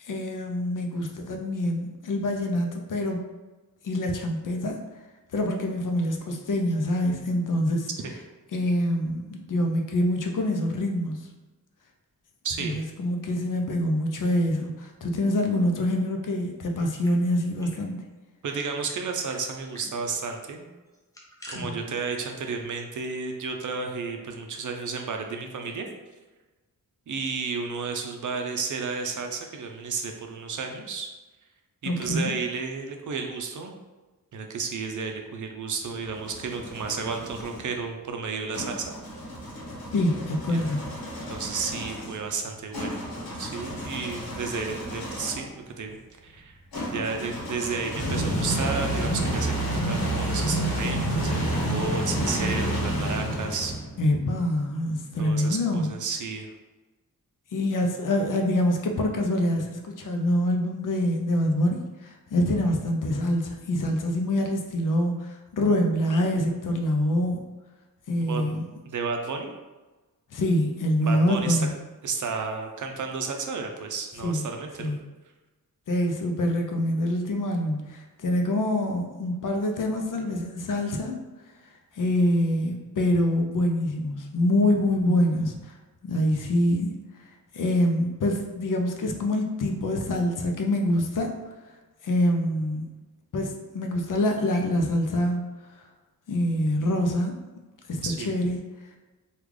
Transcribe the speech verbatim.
Eh, me gusta también el vallenato, pero y la champeta, pero porque mi familia es costeña, ¿sabes? Entonces, Sí, eh, yo me crié mucho con esos ritmos. Entonces, sí. como que se me pegó mucho eso. ¿Tú tienes algún otro género que te apasione así bastante? Pues digamos que la salsa me gusta bastante. Como yo te había dicho anteriormente, yo trabajé pues muchos años en bares de mi familia y uno de esos bares era de salsa que yo administré por unos años y Ok. pues de ahí le, le cogí el gusto. Mira que sí, desde ahí le cogí el gusto. Digamos que lo que más aguanta un rockero por medio de la salsa. Sí, de acuerdo. Entonces sí, fue bastante bueno. Sí, y desde, de- sí, lo que te digo. Ya de- desde ahí me empezó a gustar, digamos que me acerqué a como los instrumentos, el tambor, el sincero, las maracas, Epa, es todas esas tremendo. cosas, sí. Y has- a- a- digamos que por casualidad has escuchado el nuevo álbum de, de Bad Bunny. Él tiene bastante salsa. Y salsa así muy al estilo Rubén Blades, Héctor Lavoe. eh, Bad- de Bad Bunny. sí, el Bad nuevo Bad Bunny está, Bunny. está cantando salsa, vea, pues no va a estar Sí, mentero. sí. Te súper recomiendo el último álbum. Tiene como un par de temas tal vez en salsa, eh, pero buenísimos, muy, muy buenos. Ahí sí, em, pues digamos que es como el tipo de salsa que me gusta. Em, pues me gusta la, la- la salsa eh, rosa, está Sí. chévere,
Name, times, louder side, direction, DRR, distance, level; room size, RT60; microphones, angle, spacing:
voice 1, 0.0-3.2 3.8-4.8 5.3-7.9 8.5-11.3 12.6-18.0 21.5-21.8 31.8-32.3 39.9-40.8 54.0-55.9 57.5-67.4 68.1-68.6 70.3-71.7 74.2-74.5 74.8-75.0 75.9-81.2 81.9-85.8 86.0-86.9 87.5-91.3 92.0-92.8 93.3-95.4 96.3-97.3 97.9-98.6, left 1 dB, 60° left, 3 dB, 0.6 m, -25 dB
voice 2, 12.4-12.8 18.4-20.7 21.5-25.9 27.1-31.1 31.8-33.8 34.3-39.0 40.5-40.6 41.3-43.1 43.3-46.6 46.9-53.7 55.2-56.5 68.2-68.4 68.8-69.5 71.0-71.6 72.0-74.9 98.0-98.3, right 5 dB, 60° right, 3 dB, 0.5 m, -32 dB
sound 1, 16.7-17.8 18.1-18.2 18.4-19.0 19.3-19.4 19.7-19.9 20.9-21.6, left 1 dB, 10° left, 0.6 m, -47 dB
sound 2, 35.8-37.6 38.5-45.5 46.7-54.0, right 1 dB, 90° left, 1.0 m, -30 dB
3.2 x 2.4 x 3.6 m, 1.2 s
wide cardioid pair, 140°, 35 cm